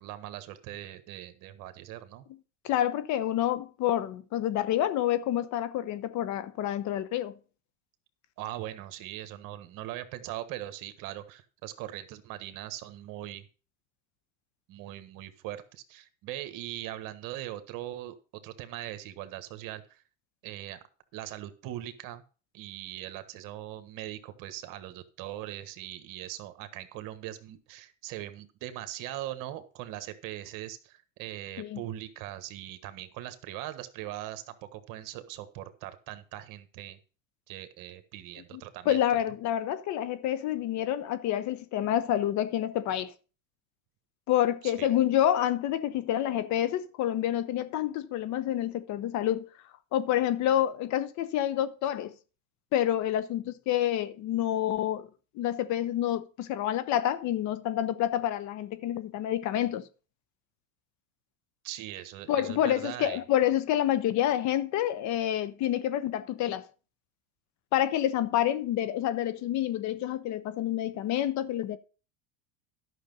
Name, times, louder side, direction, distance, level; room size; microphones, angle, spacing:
voice 1, 0.0-2.2 8.4-13.5 14.7-18.1 18.4-20.0 20.4-20.8 21.1-22.2 22.5-37.0 37.5-39.0 44.6-44.9 61.6-63.2, right 13 dB, 55° right, 1.5 m, -40 dB
voice 2, 2.6-7.3 31.6-31.8 38.5-38.6 38.9-43.1 44.3-49.5 49.9-52.1 52.7-55.1 55.3-59.9 62.3-66.7 67.7-71.8, left 11 dB, 45° left, 0.9 m, -28 dB
11.5 x 6.3 x 5.4 m
supercardioid pair, 115°, 40 cm